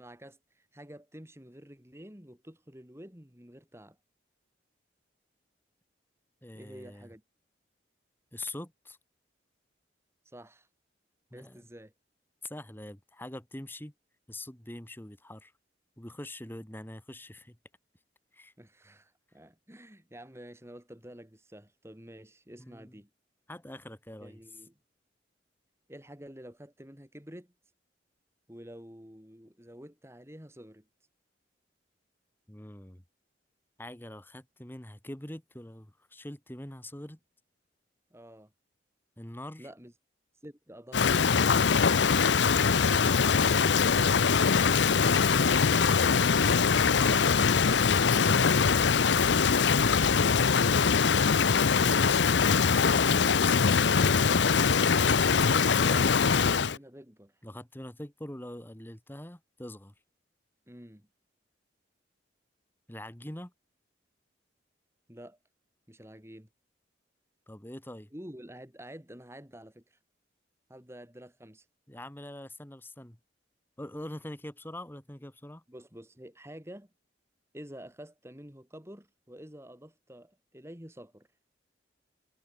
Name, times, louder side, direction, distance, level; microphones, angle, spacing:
voice 1, 0.0-4.0 6.5-7.2 10.2-10.7 11.3-11.9 18.6-23.1 24.2-24.8 25.9-27.5 28.5-30.9 38.1-38.5 39.6-39.9 40.4-41.0 55.9-57.4 60.7-61.1 65.1-65.4 65.9-66.5 68.1-70.0 70.7-71.6 75.7-76.9 77.5-81.3, equal, 15° right, 3.2 m, -49 dB
voice 2, 6.4-7.1 8.3-9.0 11.3-11.6 12.4-13.9 14.3-15.5 16.0-17.6 18.3-18.5 22.6-22.9 23.5-24.4 32.5-33.0 33.8-37.2 39.2-39.7 57.4-59.9 62.9-63.5 67.5-68.1 71.9-73.2 73.8-75.6, left 1 dB, 10° left, 1.4 m, -44 dB
Rain, 40.9-56.8, left 5 dB, 75° left, 0.6 m, -23 dB
head